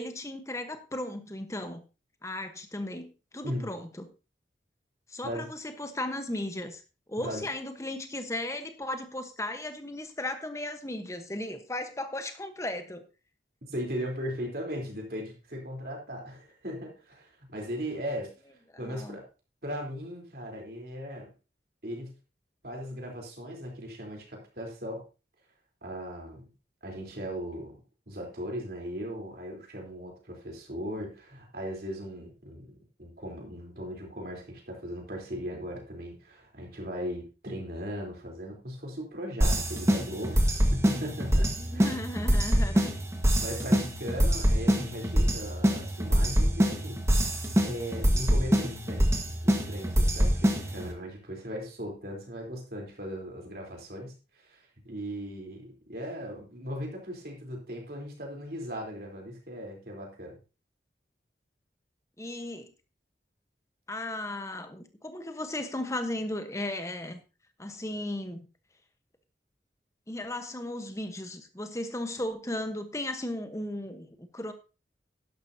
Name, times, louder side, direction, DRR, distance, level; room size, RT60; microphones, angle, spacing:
voice 1, 0.0-1.8 2.2-4.1 5.1-6.8 7.1-13.0 18.8-19.2 41.6-42.9 62.2-62.7 63.9-67.2 67.6-68.5 70.1-74.5, left 1 dB, 15° left, 8 dB, 1.1 m, -36 dB
voice 2, 3.4-3.7 5.2-5.5 7.2-7.5 13.7-18.3 18.8-19.2 19.6-21.3 21.8-22.1 22.6-25.0 25.8-26.4 26.8-27.8 28.1-42.0 43.4-47.0 47.6-49.2 49.4-60.4, equal, 55° right, 0 dB, 3.7 m, -38 dB
sound 1, 39.4-50.9, equal, 15° right, 1.5 m, -25 dB
11.5 x 11.0 x 2.8 m, 0.31 s
head